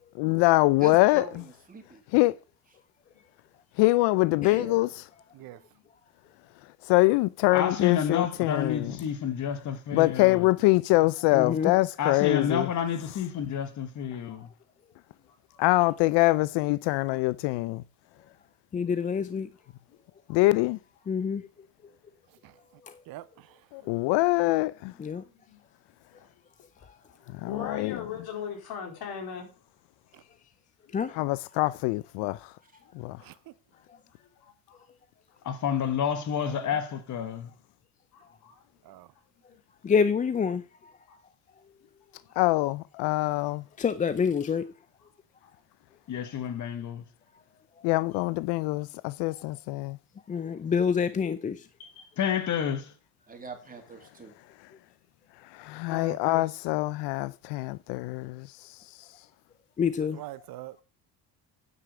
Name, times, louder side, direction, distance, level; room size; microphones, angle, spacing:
voice 1, 0.2-1.2 2.1-2.3 3.8-4.9 6.9-8.9 9.9-12.7 15.6-17.8 20.3-20.8 23.7-24.9 27.7-27.9 31.2-32.4 33.0-33.2 42.4-43.6 47.8-50.0 55.6-58.5, left 21 dB, 90° left, 0.6 m, -24 dB
voice 2, 0.8-2.0 4.5-4.9 53.3-54.3, right 4 dB, 20° right, 2.5 m, -42 dB
voice 3, 5.3-5.8 11.9-12.6 14.1-14.5 15.1-15.6 19.5-19.6 19.9-20.0 20.3-20.4 21.0-21.1 22.4-22.5 22.8-22.9 23.8-24.1 24.3-25.6 26.1-26.3 26.6-29.5 30.9-31.0 31.7-31.8 32.4-32.5 32.8-33.2 33.9-34.9 35.3-35.4 38.1-39.6 41.1-41.2 41.8-42.4 45.0-45.1 45.4-45.5 48.1-48.2 51.8-52.1 55.8-56.7, left 7 dB, 65° left, 4.1 m, -44 dB
voice 4, 7.5-10.4 12.0-14.5 35.4-37.5 46.1-47.0 52.2-52.9, left 8 dB, 45° left, 1.6 m, -29 dB
voice 5, 11.3-11.7 18.7-19.5 21.1-21.5 25.0-25.2 30.9-31.1 39.8-40.6 43.8-44.7 50.3-51.6 59.8-60.2, left 6 dB, 20° left, 0.4 m, -27 dB
voice 6, 23.1-23.6 30.1-30.2 33.2-33.5 36.4-36.8 38.8-39.1 60.1-60.8, right 16 dB, 60° right, 0.7 m, -44 dB
9.7 x 4.9 x 7.9 m
cardioid pair, 135°, 40 cm